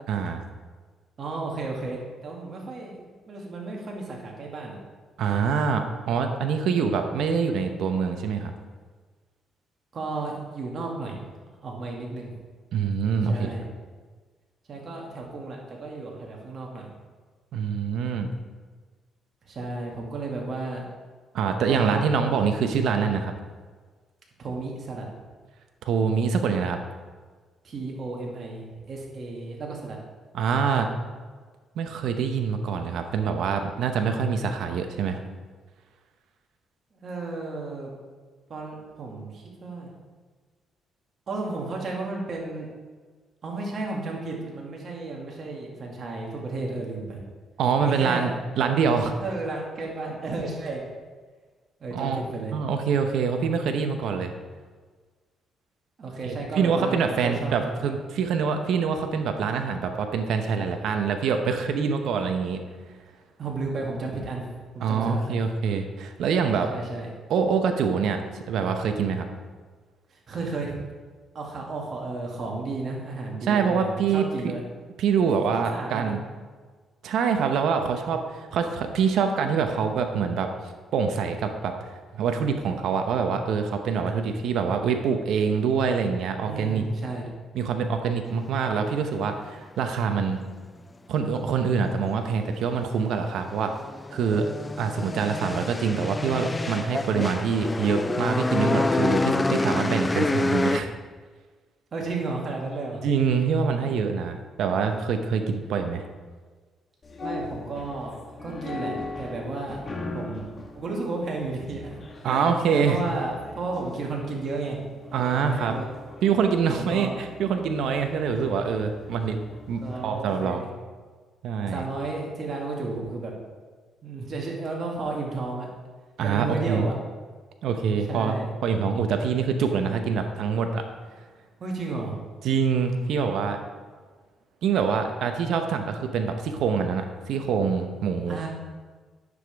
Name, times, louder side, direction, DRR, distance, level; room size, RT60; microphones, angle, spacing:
voice 1, 0.1-0.4 5.2-8.5 12.7-13.5 17.5-18.3 21.3-23.3 25.8-26.8 30.3-30.9 31.8-35.2 47.6-49.1 51.9-52.2 52.5-54.3 56.2-62.6 64.8-66.7 67.3-68.2 68.5-69.3 73.4-74.5 75.0-76.2 77.0-86.8 87.5-90.4 91.1-93.7 94.1-94.5 94.8-100.9 103.0-106.0 112.2-113.0 115.1-115.8 116.2-119.4 119.7-120.6 121.4-121.9 126.2-126.8 127.6-128.4 128.6-130.8 132.4-133.6 134.6-138.4, right 6 dB, 75° right, 6 dB, 0.8 m, -25 dB
voice 2, 1.2-4.8 9.9-11.3 11.6-12.3 13.3-13.7 14.7-16.9 19.5-20.8 21.7-22.1 24.4-25.1 27.6-30.0 37.0-37.9 38.5-39.9 41.3-42.7 43.4-47.2 47.8-48.3 49.2-50.9 51.8-52.5 56.0-57.0 57.2-57.7 63.4-64.5 64.7-65.4 66.7-67.1 70.3-70.8 71.3-74.6 75.4-76.1 86.5-87.3 101.9-103.0 107.2-108.1 108.4-109.8 110.1-110.5 110.7-111.9 112.3-114.8 115.1-115.8 116.8-117.2 119.8-120.7 121.7-123.3 124.0-125.7 126.2-126.9 128.1-128.5 131.6-132.2 138.3-138.5, right 3 dB, 50° right, -1 dB, 2.1 m, -33 dB
sound 1, 93.2-100.8, left 2 dB, 20° left, 0.3 m, -27 dB
sound 2, 107.0-120.3, left 3 dB, 40° left, 1.3 m, -40 dB
9.6 x 7.0 x 3.5 m, 1.4 s
cardioid pair, 90°, 0 cm